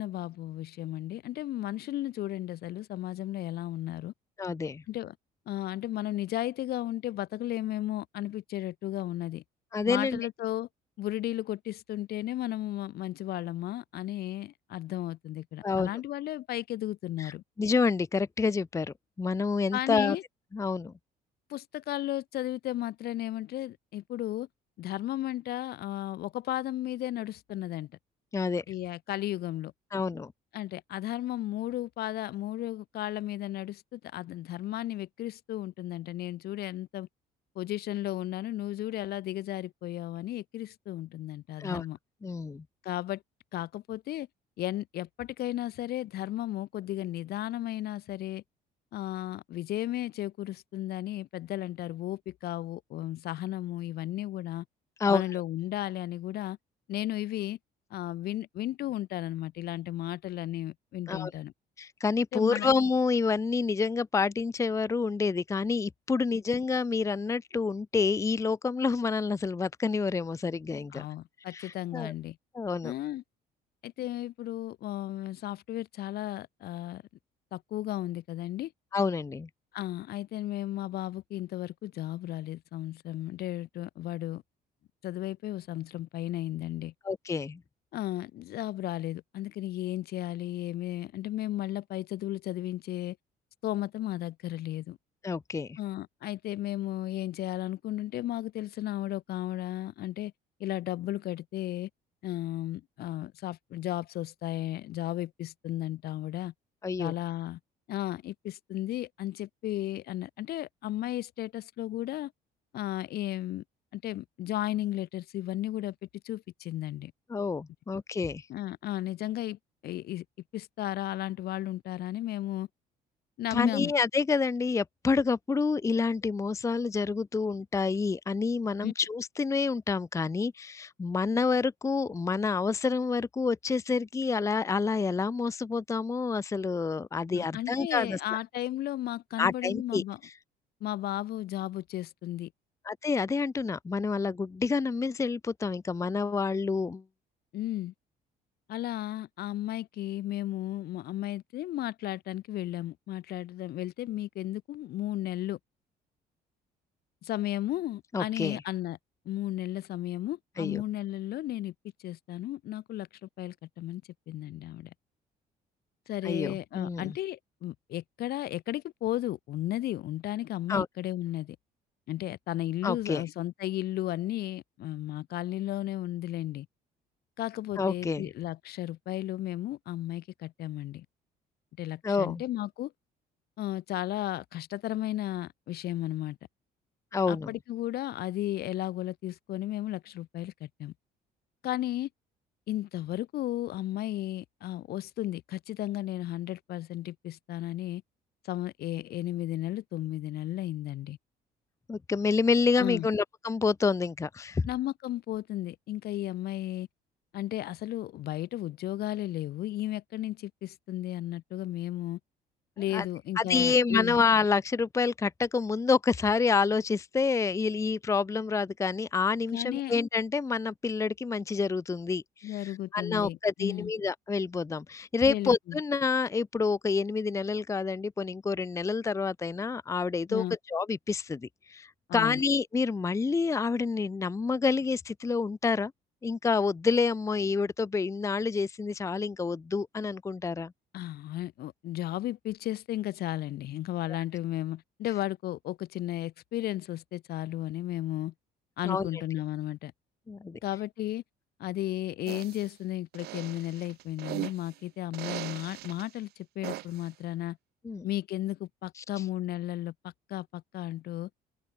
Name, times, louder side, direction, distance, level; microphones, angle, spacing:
voice 1, 0.0-4.1 4.9-5.1 5.5-9.4 9.8-10.7 11.0-17.4 19.7-20.2 21.5-24.5 24.8-27.9 28.7-29.7 30.5-37.1 37.5-42.0 42.8-43.2 43.5-44.3 44.6-48.4 48.9-54.6 55.1-56.6 56.9-57.6 57.9-61.5 62.3-62.7 70.9-72.4 72.8-73.2 73.8-77.0 77.5-78.7 79.7-84.4 85.0-86.9 87.9-93.2 93.6-95.0 95.8-100.3 100.6-101.9 102.2-106.5 107.0-107.6 107.9-112.3 112.7-113.6 113.9-115.9 116.2-117.1 118.5-120.2 120.5-122.7 123.4-123.9 128.8-128.9 137.3-140.2 140.8-142.5 147.5-147.9 148.7-155.6 157.2-159.0 159.2-161.7 162.0-164.9 166.1-171.6 172.1-176.7 177.4-181.0 181.8-182.9 183.6-186.4 187.3-190.9 191.6-192.1 192.7-198.0 198.4-201.2 202.8-203.1 204.6-206.9 207.3-212.2 212.8-214.2 219.5-219.9 222.4-223.9 225.2-225.8 230.3-230.6 232.1-232.4 240.9-248.3 248.8-249.9 250.6-251.2 251.6-257.6 258.0-261.3, left 14 dB, 65° left, 1.3 m, -34 dB
voice 2, 4.4-4.8 9.7-10.2 15.6-15.9 17.2-17.3 17.6-20.2 20.5-20.9 28.3-28.6 29.9-30.3 41.6-41.9 42.2-42.6 55.0-55.2 61.1-61.3 61.8-71.1 71.5-72.1 72.5-72.9 78.9-79.5 87.0-87.6 95.2-95.8 106.8-107.1 117.3-118.5 123.5-138.2 139.4-140.3 142.9-147.0 158.1-158.6 160.6-160.8 166.2-167.1 170.7-170.9 172.8-173.2 177.8-178.3 182.0-182.4 187.1-187.5 201.9-204.6 212.9-213.0 213.4-235.9 236.2-240.7 248.8-249.2 250.3-250.6 257.8-258.1 259.0-259.1, left 4 dB, 20° left, 0.5 m, -28 dB
sound 1, 252.3-252.7 253.1-254.7 255.1-256.0 256.6-257.1, right 16 dB, 70° right, 0.6 m, -38 dB
cardioid pair, 110°, 17 cm